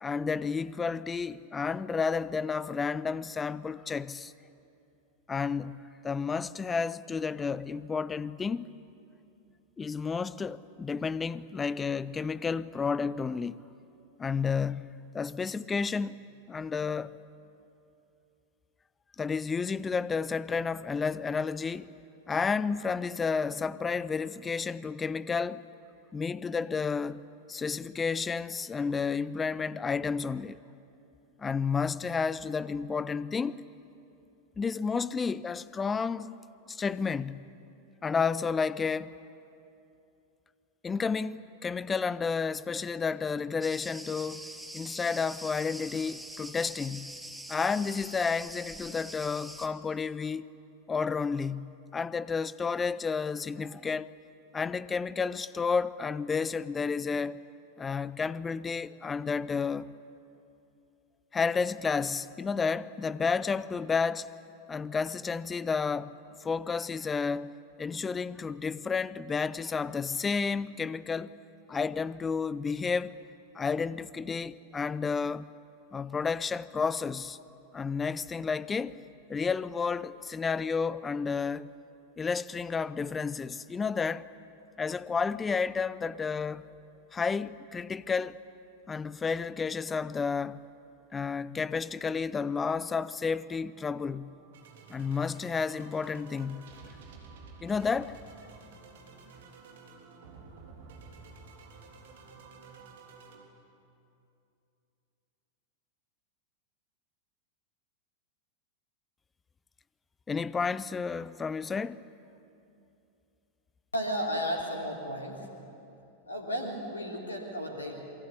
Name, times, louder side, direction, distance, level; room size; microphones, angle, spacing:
voice 1, 0.0-4.3 5.3-8.7 9.8-13.6 14.2-17.2 19.2-21.9 22.3-25.7 26.1-30.6 31.4-33.6 34.6-36.3 36.7-37.5 38.0-39.2 40.8-44.5 44.7-47.2 47.5-50.4 50.9-54.1 54.5-57.4 57.8-59.9 61.3-64.3 64.7-67.5 67.8-71.3 71.7-73.2 73.5-75.5 75.9-77.4 77.7-79.0 79.3-81.7 82.2-84.3 84.8-86.7 87.1-88.4 88.9-90.6 91.1-94.4 94.9-96.8 97.6-98.1 110.3-112.0, left 5 dB, 15° left, 0.6 m, -31 dB
Cricket, 43.6-49.7, right 1 dB, 5° right, 1.8 m, -44 dB
Fiery Angel, 94.1-103.5, right 4 dB, 55° right, 3.5 m, -51 dB
voice 2, 113.9-115.5 116.2-117.9, equal, 75° left, 3.4 m, -33 dB
27.5 x 23.5 x 8.5 m
figure-of-eight pair, 90°, 0 cm